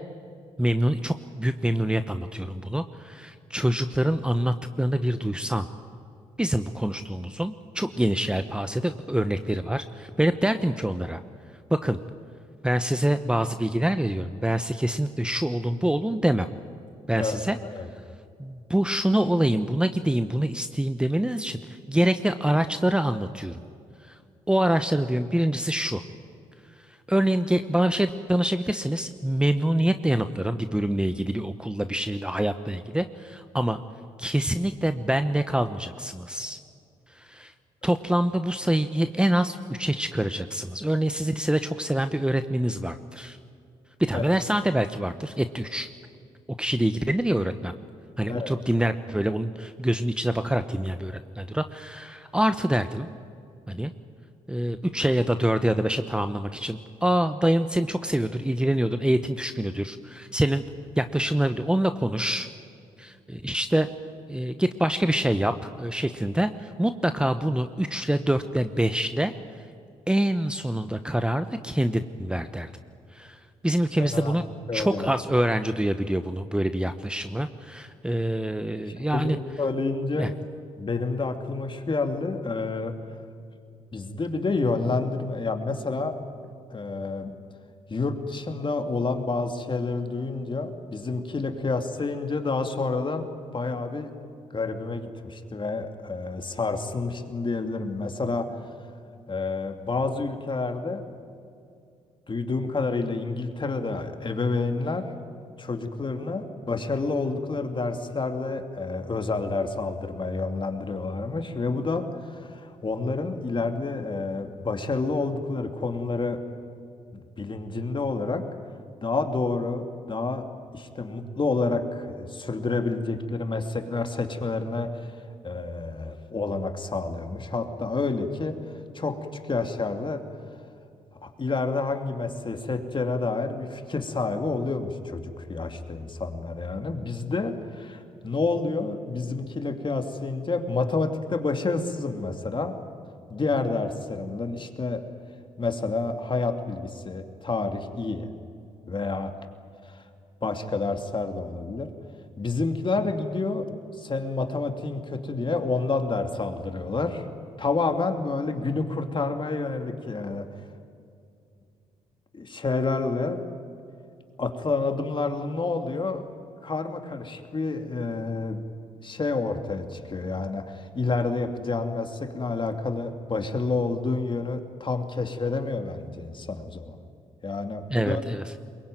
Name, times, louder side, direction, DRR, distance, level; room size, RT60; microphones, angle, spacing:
voice 1, 0.6-5.7 6.4-11.2 11.7-12.0 12.6-16.5 17.1-17.6 18.4-23.6 24.0-24.2 24.5-26.0 27.1-33.8 34.2-36.6 37.1-37.5 37.8-43.4 44.1-45.9 46.6-47.7 48.2-53.1 53.7-53.9 54.5-60.6 61.0-62.5 63.0-63.9 64.3-69.3 70.1-72.7 73.1-74.4 74.7-79.4 80.2-80.3 177.9-178.4, right 1 dB, 5° right, 10 dB, 1.0 m, -25 dB
voice 2, 17.1-17.9 44.1-44.3 48.3-48.5 48.8-48.9 74.0-74.4 74.7-75.1 79.0-80.3 80.8-83.0 83.9-86.2 86.7-87.3 87.9-93.3 93.5-94.1 94.5-98.5 99.3-101.0 102.3-105.1 105.6-116.4 117.1-118.4 119.0-120.5 120.7-125.1 125.4-128.6 128.9-130.2 131.2-142.8 143.3-145.0 145.6-148.3 148.9-149.3 149.9-150.0 150.4-151.9 152.4-153.7 154.0-157.3 157.6-160.5 162.3-163.4 164.4-166.2 166.6-168.7 169.0-177.0 177.4-178.2, left 3 dB, 35° left, 6 dB, 2.7 m, -29 dB
22.5 x 21.5 x 9.3 m, 2.5 s
supercardioid pair, 55°, 14 cm